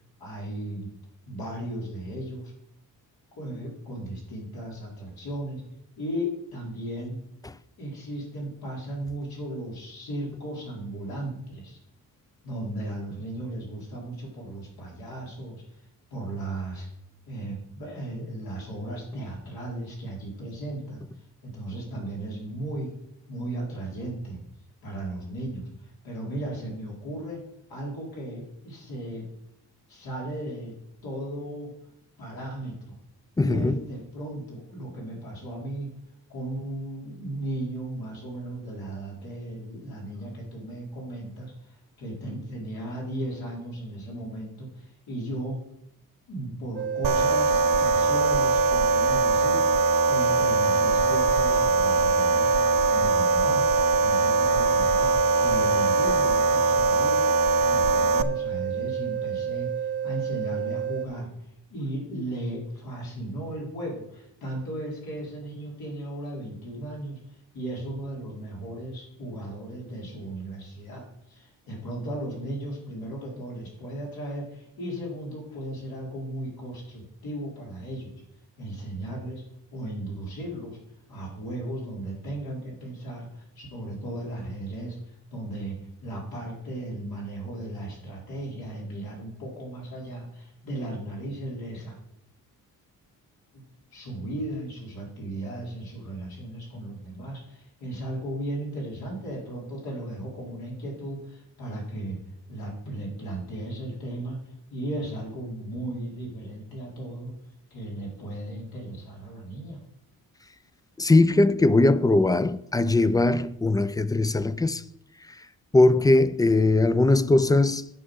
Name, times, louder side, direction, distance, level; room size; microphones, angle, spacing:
voice 1, 0.2-0.9 1.3-2.5 3.4-5.6 6.0-7.2 7.8-11.8 12.4-15.6 16.1-16.9 17.3-21.0 21.4-22.9 23.3-24.4 24.8-27.4 27.7-29.3 29.9-30.8 31.0-31.7 32.2-33.0 33.4-35.9 36.3-45.6 46.3-49.6 50.1-52.6 52.9-53.6 54.0-57.2 57.5-61.3 61.7-67.2 67.5-78.1 78.6-79.4 79.7-80.8 81.1-92.0 93.5-93.6 93.9-102.2 102.5-104.4 104.7-107.3 107.7-109.8, right 1 dB, 80° left, 4.5 m, -36 dB
voice 2, 33.4-33.8 111.0-114.8 115.7-117.9, left 2 dB, 10° left, 0.3 m, -20 dB
sound 1, 46.8-61.1, right 9 dB, 30° right, 1.0 m, -30 dB
sound 2, 47.0-58.2, right 3 dB, 65° right, 0.6 m, -22 dB
8.7 x 6.2 x 6.3 m
cardioid pair, 100°, 36 cm